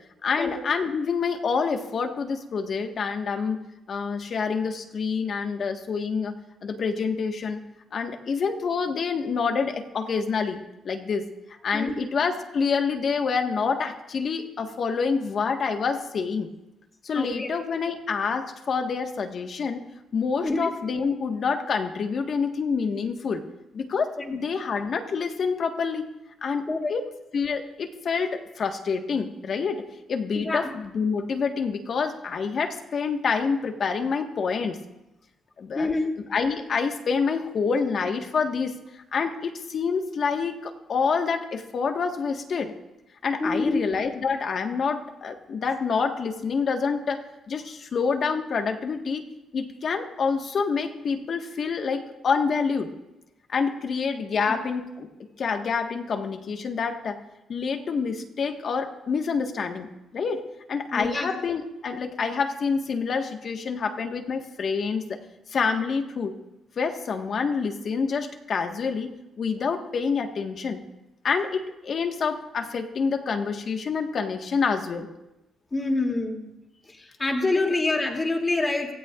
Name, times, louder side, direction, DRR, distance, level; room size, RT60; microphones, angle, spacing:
voice 1, 0.2-6.3 6.6-7.6 7.9-11.3 11.6-16.5 17.0-19.9 20.1-23.4 23.7-26.0 26.4-27.1 27.3-34.8 35.6-35.9 36.3-38.7 39.1-42.7 43.2-49.3 49.5-52.9 53.5-55.1 55.4-57.2 57.5-60.4 60.7-65.2 65.5-66.3 66.8-70.8 71.2-75.1 77.6-77.7, left 5 dB, 55° left, 5 dB, 1.5 m, -27 dB
voice 2, 11.7-12.0 17.1-17.5 20.4-20.7 24.3-24.4 26.7-27.0 30.3-30.7 35.7-36.1 43.4-43.8 54.5-54.6 60.9-61.3 75.7-76.4 77.0-78.9, left 2 dB, 25° left, 2 dB, 2.8 m, -26 dB
25.5 x 16.0 x 2.5 m, 0.94 s
cardioid pair, 90°, 0 cm